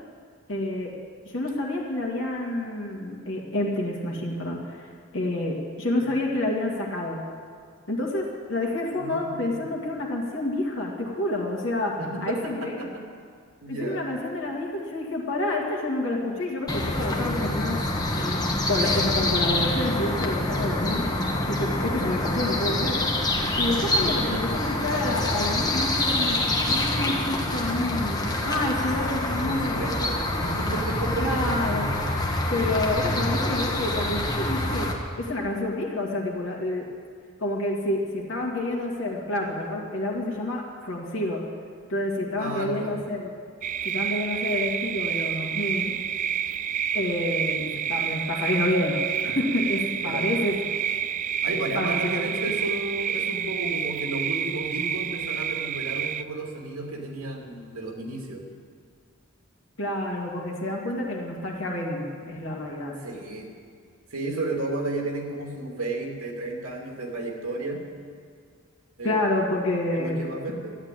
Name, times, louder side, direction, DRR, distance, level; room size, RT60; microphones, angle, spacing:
voice 1, 0.5-0.9 1.2-4.9 5.1-7.2 7.9-11.9 12.2-12.7 13.7-17.8 18.1-21.1 21.5-23.0 23.6-29.9 31.2-31.9 32.5-34.9 35.2-36.8 37.4-41.4 41.9-43.3 43.8-45.9 46.9-49.0 49.2-50.5 51.7-52.2 59.8-63.0 69.0-70.2, left 1 dB, 60° left, -2 dB, 2.1 m, -28 dB
voice 2, 8.9-9.7 12.0-13.1 13.6-14.0 23.6-24.4 29.4-31.6 32.5-32.8 42.4-43.0 50.0-50.3 51.4-58.4 63.0-63.5 64.1-67.8 69.0-69.2 69.9-70.7, right 2 dB, 90° right, 1 dB, 2.5 m, -33 dB
sound 1, 16.7-34.9, left 1 dB, 20° left, 1.3 m, -26 dB
sound 2, 43.6-56.2, right 8 dB, 35° right, 0.3 m, -29 dB
13.0 x 9.7 x 8.9 m, 2.1 s
head